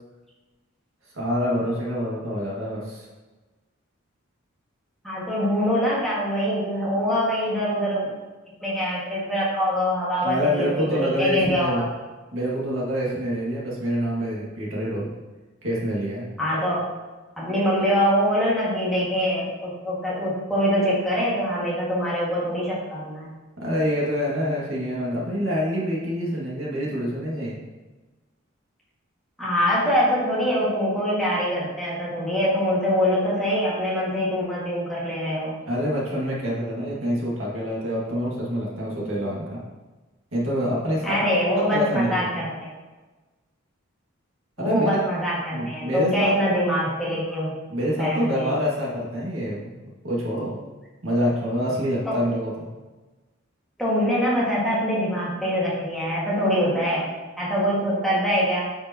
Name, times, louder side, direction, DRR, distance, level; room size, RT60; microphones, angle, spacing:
voice 1, 1.1-3.1 10.2-11.9 12.3-15.1 15.6-16.3 23.6-27.6 35.7-39.6 40.3-41.2 41.6-42.4 44.6-45.0 45.5-46.3 47.7-49.8 50.0-50.5 51.0-52.7, equal, 70° right, -5 dB, 2.1 m, -26 dB
voice 2, 5.0-8.1 8.6-11.9 16.4-16.9 17.4-23.3 29.4-35.6 41.0-42.7 44.6-47.5 47.9-48.6 52.1-52.2 53.8-57.1 57.4-58.7, equal, ahead, -8 dB, 1.8 m, -24 dB
8.9 x 5.1 x 2.9 m, 1.2 s
head